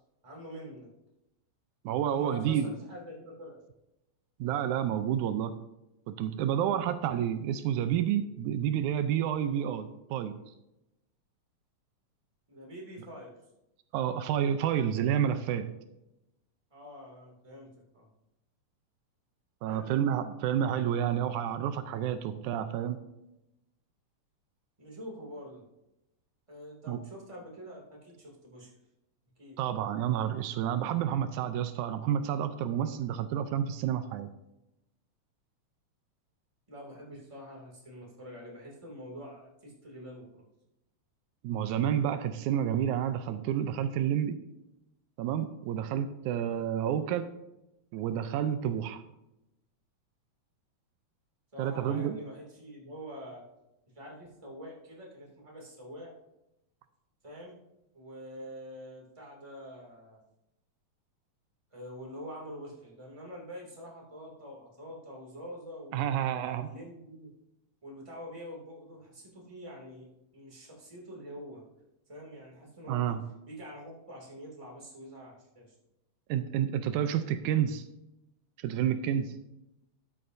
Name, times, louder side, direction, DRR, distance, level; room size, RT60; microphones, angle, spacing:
voice 1, 0.2-0.9 2.1-3.6 12.5-13.3 16.7-18.1 19.6-20.2 24.8-25.6 26.5-28.7 29.4-29.6 36.7-40.4 51.5-53.5 53.9-56.1 57.2-57.6 57.9-60.2 61.7-66.1 66.5-67.3 67.8-71.6 72.1-73.2 73.4-75.7, equal, 10° right, -2 dB, 2.2 m, -46 dB
voice 2, 1.8-2.7 4.4-5.5 6.1-10.3 13.9-15.7 19.6-23.0 26.9-27.0 29.6-34.3 41.4-44.4 45.2-47.3 47.9-49.0 51.6-52.2 65.9-66.7 72.9-73.2 76.3-77.8 78.6-79.3, right 9 dB, 85° right, 10 dB, 2.1 m, -29 dB
12.5 x 8.8 x 2.7 m, 0.90 s
omnidirectional pair, 3.4 m